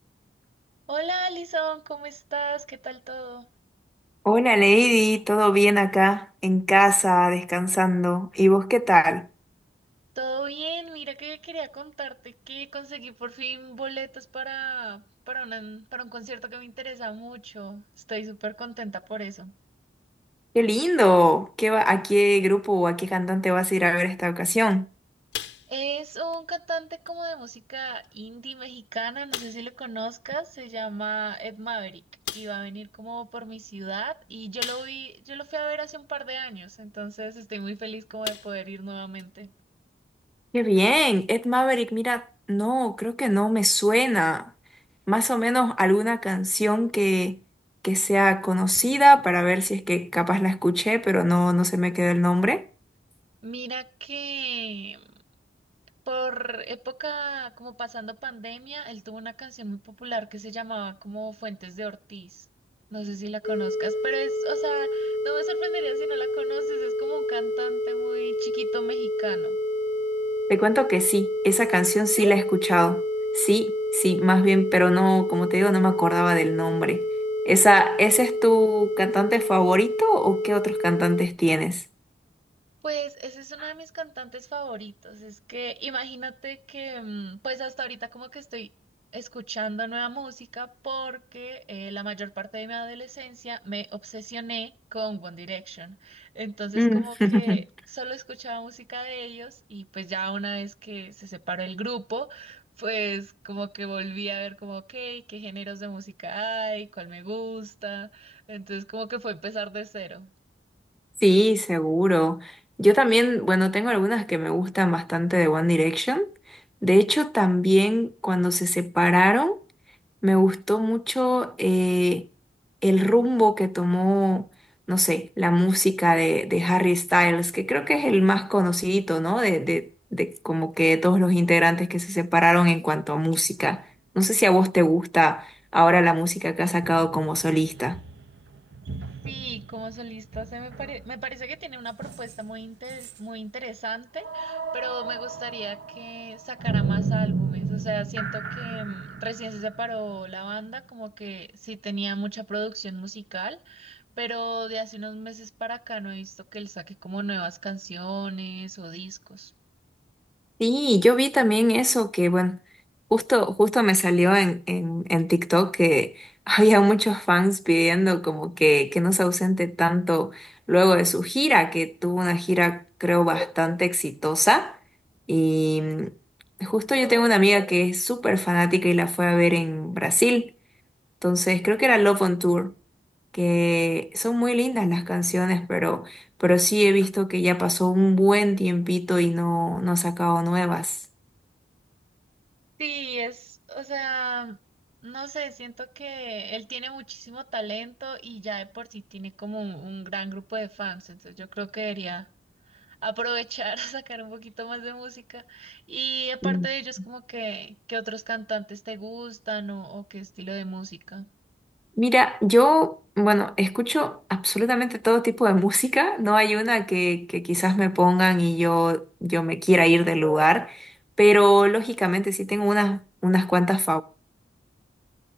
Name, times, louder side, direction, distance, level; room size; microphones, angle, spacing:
voice 1, 0.9-3.5 10.2-17.8 18.1-19.5 25.7-32.0 32.3-39.5 53.4-55.1 56.1-62.4 62.9-69.6 72.2-72.3 82.8-88.7 89.1-97.6 97.9-110.3 139.2-159.5 192.8-194.6 195.0-202.3 202.7-211.3, right 4 dB, 35° right, 0.7 m, -34 dB
voice 2, 4.2-9.3 20.5-24.9 40.5-44.5 45.1-47.4 47.8-52.6 70.5-73.0 73.3-77.0 77.5-81.8 96.7-97.6 111.2-119.6 120.2-122.3 122.8-124.5 124.9-133.8 134.1-138.0 160.6-162.6 163.1-174.8 175.3-176.1 176.6-180.5 181.2-182.7 183.3-190.9 206.4-206.7 212.0-220.9 221.2-224.0, equal, ahead, 0.6 m, -21 dB
sound 1, 25.3-26.0 26.3-26.5 27.1-27.2 28.0-28.1 28.5-28.6 29.3-29.7 31.4-31.5 32.2-32.6 34.6-35.2 35.7-35.8 37.6-37.8 38.2-38.7 39.2-39.3 40.9-41.0, left 10 dB, 85° left, 0.8 m, -36 dB
sound 2, 63.4-81.3, left 1 dB, 45° left, 0.6 m, -28 dB
sound 3, 133.5-133.6 136.8-142.6 142.9-143.2 144.1-150.8, right 5 dB, 80° right, 0.6 m, -33 dB
14.5 x 6.3 x 7.9 m
head